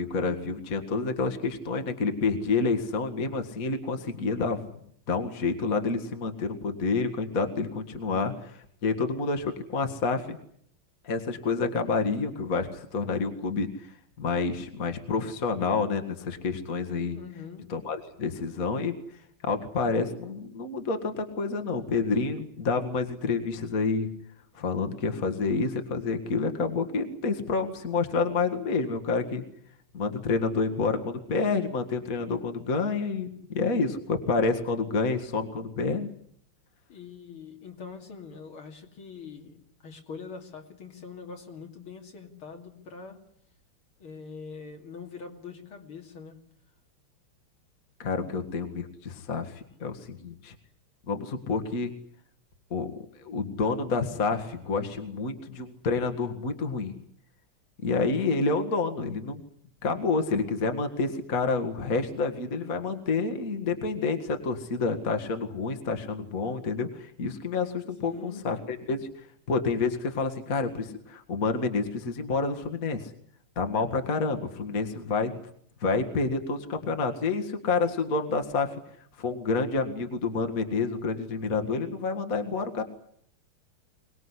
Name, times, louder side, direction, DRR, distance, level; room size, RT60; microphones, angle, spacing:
voice 1, 0.0-4.7 5.1-10.4 11.0-13.9 14.2-17.2 17.7-19.0 19.4-24.1 24.5-29.4 29.9-36.1 48.0-50.5 51.1-51.9 52.7-52.9 53.2-56.9 57.8-59.4 59.8-69.1 69.5-73.1 73.6-75.4 75.8-78.8 79.2-82.8, left 4 dB, 40° left, 5 dB, 2.1 m, -28 dB
voice 2, 17.1-17.7 36.9-39.6 39.8-43.2 44.0-46.4 48.2-48.5 68.0-68.5, left 5 dB, 70° left, 4 dB, 3.5 m, -43 dB
23.5 x 20.0 x 9.8 m, 0.67 s
omnidirectional pair, 2.4 m